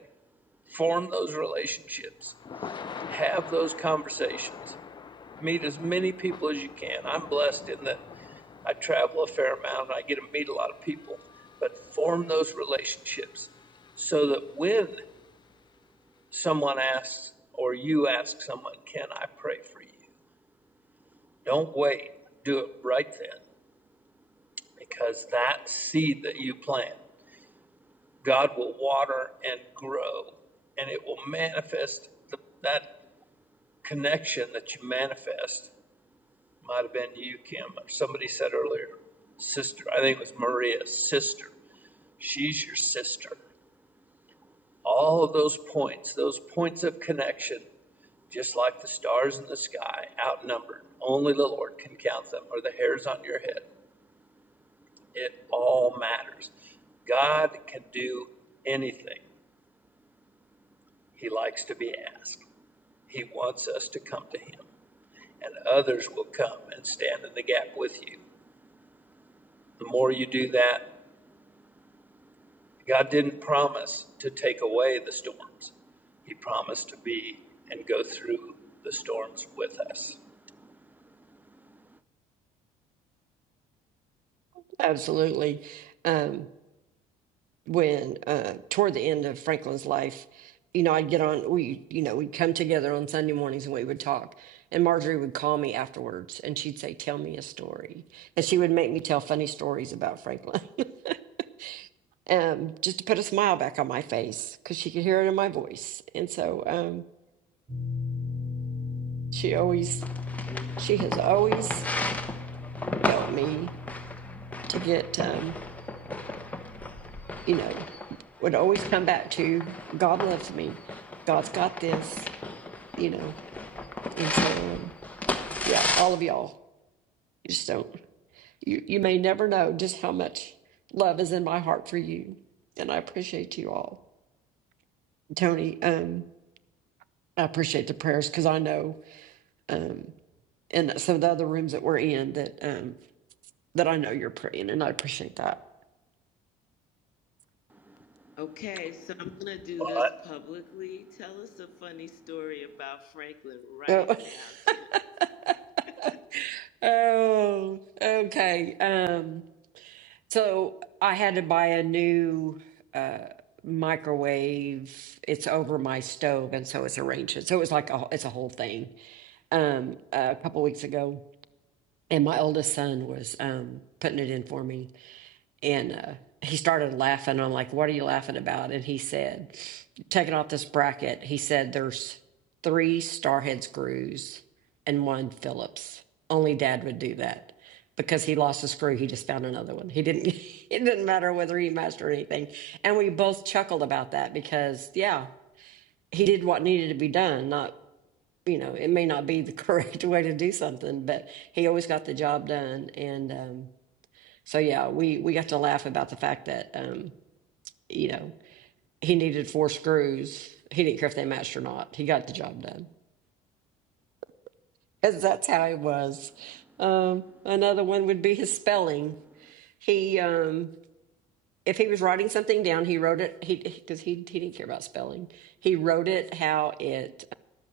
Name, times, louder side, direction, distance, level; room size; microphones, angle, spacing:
voice 1, 0.7-2.3 3.1-4.7 5.4-8.0 8.6-11.2 11.6-13.5 14.0-15.0 16.3-17.3 17.6-19.9 21.5-22.1 22.4-23.4 24.9-26.9 28.2-30.2 30.8-32.0 32.6-32.8 33.8-35.6 36.7-39.0 39.4-41.5 42.2-43.3 44.8-47.6 48.3-53.6 55.1-56.7 57.1-58.3 58.6-59.2 61.2-62.4 63.1-64.5 65.2-68.2 69.8-70.8 72.9-75.7 76.4-77.4 77.7-78.5 78.8-80.2 149.8-150.1, right 2 dB, 10° right, 0.5 m, -29 dB
Thunder / Rain, 1.5-15.7, left 6 dB, 30° left, 0.6 m, -45 dB
voice 2, 84.8-86.5 87.7-101.2 101.6-101.9 102.3-107.0 109.3-110.0 110.8-111.9 113.1-113.7 114.7-115.5 117.5-117.8 118.4-121.0 121.3-122.3 123.0-123.3 124.2-124.9 125.7-126.5 127.4-127.9 128.4-130.5 130.9-132.4 132.8-134.0 135.4-136.2 137.4-139.3 139.7-140.0 140.7-142.9 143.7-145.6 153.9-159.4 159.7-160.7 161.0-162.6 162.9-163.3 163.6-171.2 172.1-175.3 175.6-179.8 180.1-182.2 182.6-184.4 184.9-186.0 186.3-195.3 195.6-195.8 196.1-197.7 198.5-203.7 204.2-207.1 207.9-208.6 209.0-212.9 215.0-219.1 219.4-220.7 221.7-227.3, right 14 dB, 65° right, 0.4 m, -27 dB
sound 1, 107.7-117.7, left 4 dB, 30° right, 2.2 m, -37 dB
sound 2, 110.0-126.0, left 2 dB, 10° left, 1.1 m, -34 dB
voice 3, 148.4-154.5, left 11 dB, 65° left, 0.8 m, -40 dB
11.0 x 7.5 x 7.5 m
supercardioid pair, 80°, 15 cm